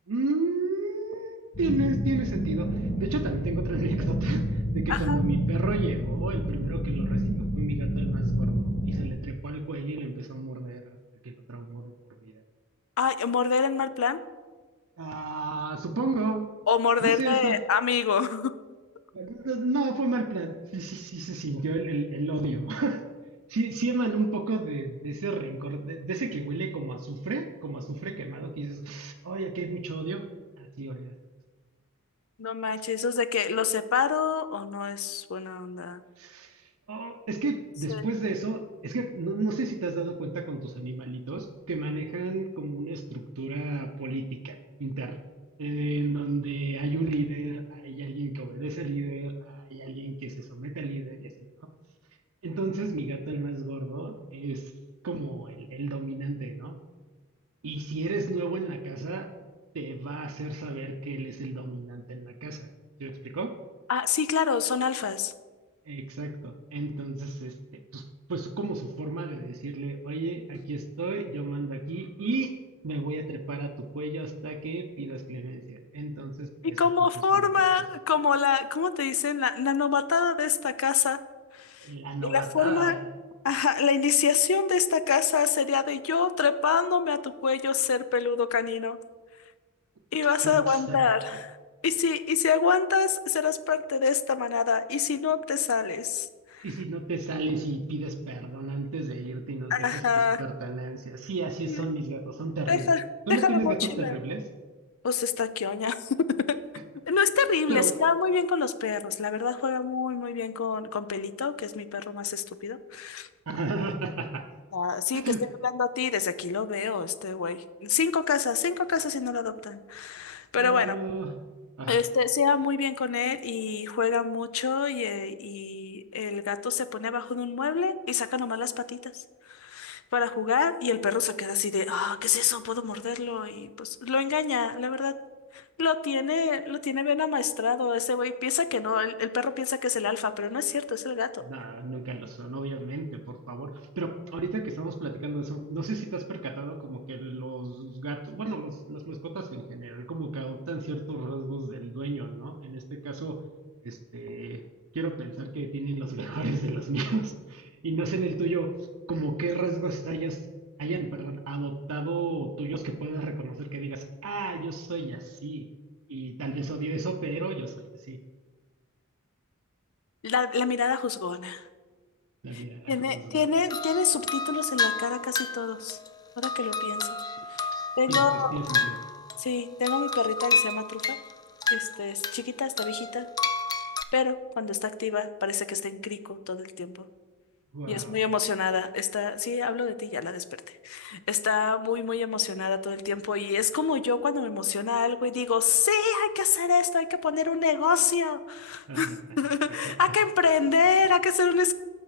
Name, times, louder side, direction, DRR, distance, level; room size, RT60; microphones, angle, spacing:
voice 1, 0.1-11.0 11.2-11.9 12.2-12.4 15.0-16.5 17.0-17.6 19.1-23.1 23.5-30.2 30.6-31.1 36.2-45.2 45.6-51.5 52.4-54.7 55.0-56.8 57.6-59.3 59.7-62.7 63.0-63.5 65.9-67.5 67.9-68.0 68.3-72.5 72.8-76.8 77.3-77.5 81.8-83.0 90.4-91.0 96.6-102.9 103.3-104.4 107.7-107.9 113.5-114.4 115.1-115.4 120.6-121.3 121.8-122.0 141.4-153.4 153.8-154.6 154.9-158.7 159.1-160.4 160.8-165.7 166.1-168.2 172.4-173.5 178.1-179.0 187.7-188.1 198.9-199.2, right 3 dB, 80° right, 2 dB, 0.7 m, -32 dB
sound 1, 1.5-9.1, equal, 50° left, 1.3 m, -29 dB
voice 2, 4.9-5.2 13.0-14.2 16.7-18.6 32.4-36.0 37.9-38.0 63.9-65.3 76.6-81.2 81.5-81.8 82.2-83.0 83.4-89.0 90.1-91.5 91.8-96.3 96.6-96.7 99.7-100.4 101.7-101.8 102.7-103.0 103.3-104.2 105.0-106.6 107.1-113.3 114.7-120.9 121.9-129.1 129.5-135.1 135.5-141.4 170.2-171.6 172.5-176.0 176.4-177.1 177.5-177.7 178.0-178.5 179.4-181.2 181.7-183.3 184.1-187.1 187.9-190.4 190.8-201.7, left 6 dB, 75° left, 14 dB, 0.5 m, -26 dB
sound 2, 173.7-179.5 179.8-182.4 182.8-184.0, left 4 dB, 20° left, 0.3 m, -30 dB
13.0 x 5.5 x 4.9 m, 1.3 s
head